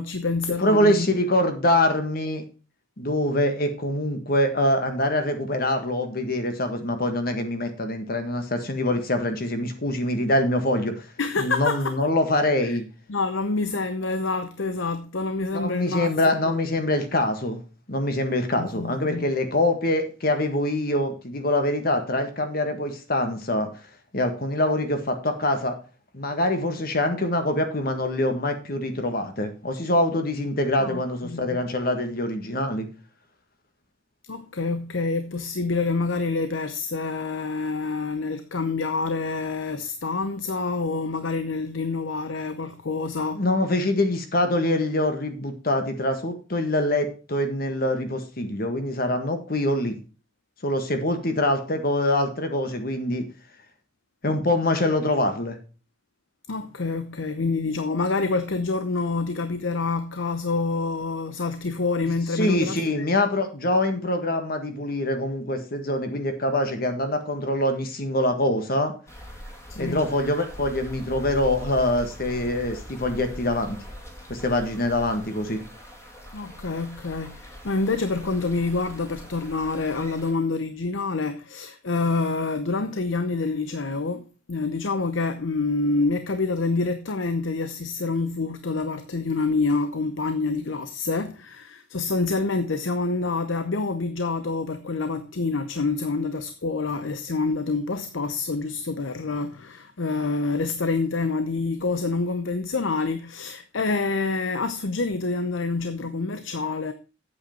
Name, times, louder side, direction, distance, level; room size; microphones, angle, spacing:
voice 1, 0.0-1.1 11.2-11.9 12.6-12.8 13.1-16.3 18.6-19.3 30.8-31.6 34.3-43.5 56.5-63.1 69.7-70.1 76.3-106.9, left 3 dB, 80° left, 0.8 m, -27 dB
voice 2, 0.6-2.4 3.0-11.1 11.4-12.8 15.5-17.6 17.9-23.7 24.1-25.8 26.1-32.9 43.3-50.0 50.6-53.2 54.2-55.6 62.3-68.9 69.8-73.8 74.3-75.6, left 1 dB, 50° left, 1.7 m, -24 dB
sound 1, 69.1-80.3, equal, 15° left, 2.4 m, -41 dB
8.6 x 7.9 x 4.4 m
head